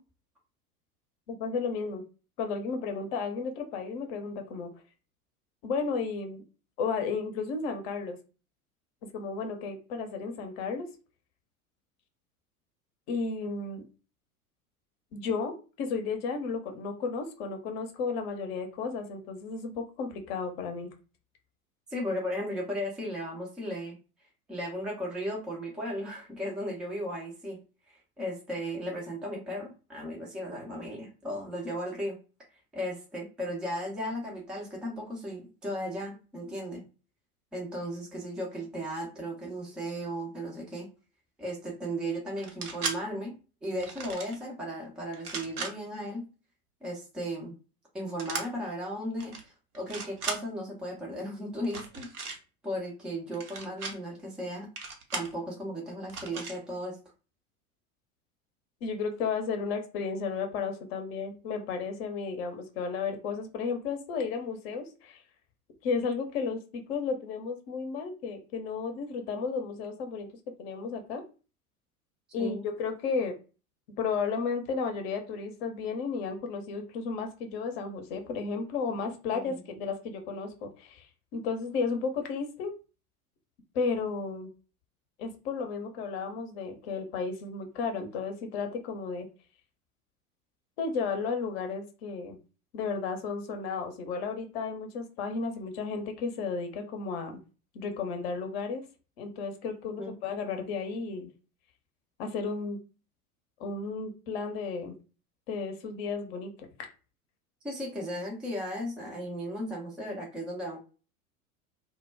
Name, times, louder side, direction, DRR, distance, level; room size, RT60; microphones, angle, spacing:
voice 1, 1.3-2.0 2.4-4.7 5.6-6.4 6.8-8.2 9.1-10.9 13.1-13.8 15.1-20.9 58.8-65.2 65.8-70.3 70.6-71.2 72.3-73.3 74.0-81.1 81.3-82.7 83.7-84.5 85.2-89.3 90.8-92.4 92.7-97.3 97.7-98.8 99.2-101.3 102.2-102.8 103.6-104.9 105.5-106.7, left 5 dB, 45° left, 5 dB, 0.7 m, -33 dB
voice 2, 21.9-24.0 24.5-27.6 27.9-32.1 32.7-36.8 37.5-40.9 41.4-43.4 43.6-46.3 46.8-47.5 47.9-52.1 52.6-54.7 55.1-57.0 72.4-72.7 79.3-79.6 100.0-100.1 107.6-110.8, equal, ahead, -2 dB, 0.4 m, -36 dB
sound 1, 42.4-43.0 43.8-44.4 45.1-45.7 48.2-48.4 49.2-49.4 49.7-50.4 51.6-52.4 53.3-53.9 54.8-55.3 56.1-56.6, right 4 dB, 75° right, 0.8 m, -36 dB
2.1 x 2.1 x 3.3 m, 0.33 s
figure-of-eight pair, 85°, 44 cm